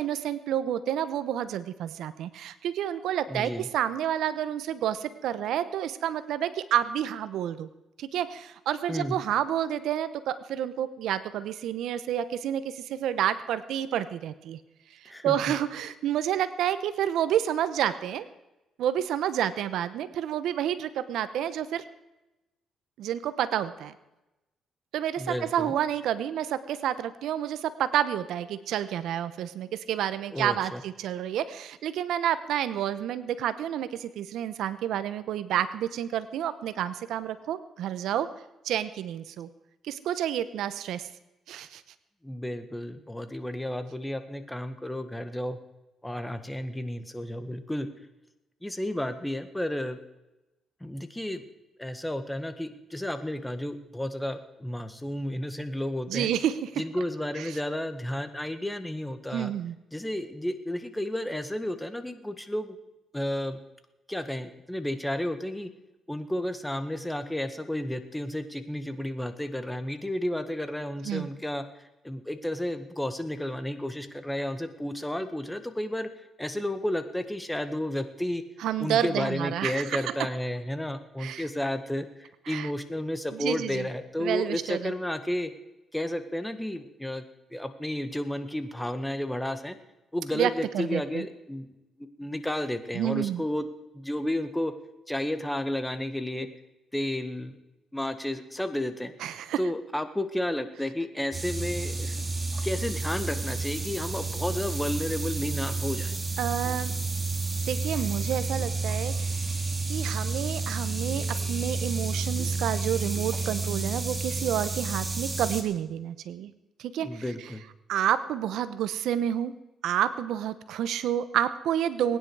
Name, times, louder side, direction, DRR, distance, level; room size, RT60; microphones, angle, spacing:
voice 1, 0.0-7.7 8.0-14.6 15.2-18.3 18.8-21.8 23.0-23.9 24.9-38.3 38.6-39.5 39.8-41.1 41.5-41.8 56.1-56.8 57.4-57.6 59.3-59.7 71.1-71.3 78.6-80.1 81.2-81.5 82.5-82.7 83.3-83.9 84.2-84.9 90.3-91.2 92.9-93.4 99.2-99.6 106.4-106.9 107.7-109.5 109.9-116.5 116.8-117.2 117.9-119.5 119.8-122.2, right 10 dB, 80° right, 14 dB, 0.9 m, -29 dB
voice 2, 3.3-3.7 8.9-9.2 15.0-15.4 25.2-25.7 30.3-30.8 42.2-45.6 46.0-47.9 48.6-50.0 50.8-51.4 51.8-56.3 56.8-59.5 59.9-62.8 63.1-63.6 64.1-65.7 66.1-71.6 72.0-76.1 76.4-78.4 78.8-85.5 85.9-87.2 87.5-89.8 90.1-91.7 92.2-93.6 93.9-94.7 95.1-96.5 96.9-97.6 97.9-99.1 99.6-102.2 102.6-106.1 117.0-117.6, left 1 dB, 5° left, 9 dB, 1.6 m, -32 dB
sound 1, 101.3-115.6, right 3 dB, 20° right, 2.5 m, -30 dB
22.0 x 10.0 x 4.8 m, 0.97 s
cardioid pair, 90°, 0 cm